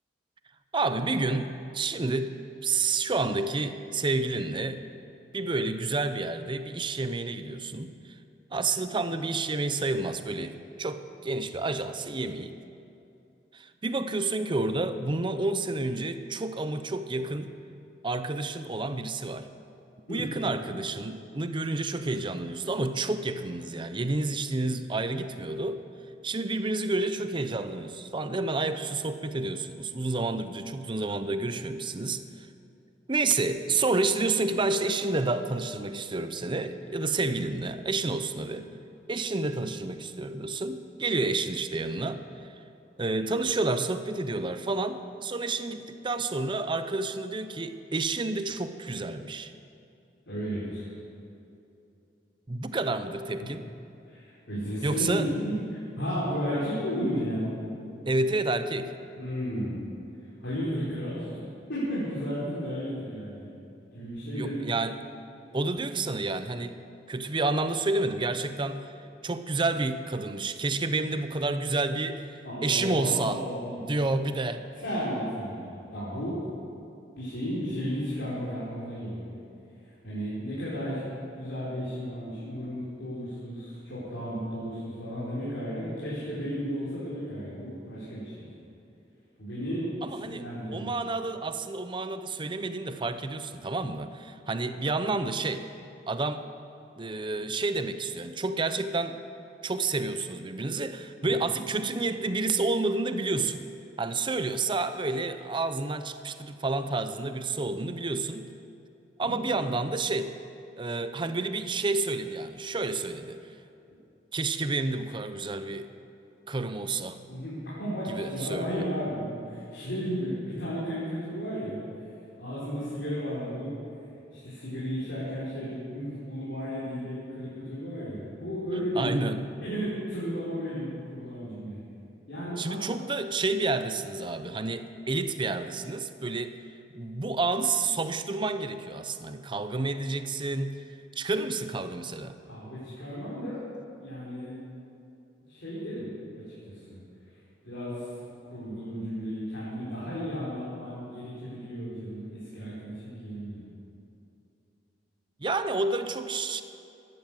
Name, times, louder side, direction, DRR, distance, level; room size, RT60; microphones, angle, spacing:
voice 1, 0.7-4.8 5.3-7.9 8.5-12.6 13.5-17.5 18.0-19.5 20.1-25.8 26.2-32.5 33.1-38.7 39.1-42.5 43.0-49.5 52.5-53.6 54.8-55.3 58.1-58.9 64.4-65.0 65.5-66.8 67.1-68.9 69.2-73.4 73.9-74.6 90.0-90.5 90.7-95.7 96.1-96.5 97.0-99.2 99.6-103.7 104.0-108.5 109.2-110.3 110.8-113.5 114.3-115.9 116.5-117.2 118.1-118.9 129.0-129.4 132.6-136.6 136.9-140.8 141.2-142.3 155.4-156.6, right 3 dB, 30° right, 10 dB, 0.6 m, -30 dB
voice 2, 20.1-20.5 50.3-50.9 54.1-57.5 59.2-59.9 60.2-61.3 61.7-63.5 63.9-64.6 72.4-73.8 74.8-76.4 77.2-79.3 80.0-81.0 81.3-88.5 89.4-89.9 90.2-90.9 101.2-101.3 109.2-109.4 117.3-121.8 122.4-123.8 124.3-129.1 129.6-131.8 132.3-133.0 142.4-143.6 144.0-144.6 145.5-147.0 147.3-153.7, equal, 80° left, -10 dB, 4.4 m, -34 dB
14.0 x 11.0 x 7.4 m, 2.7 s
head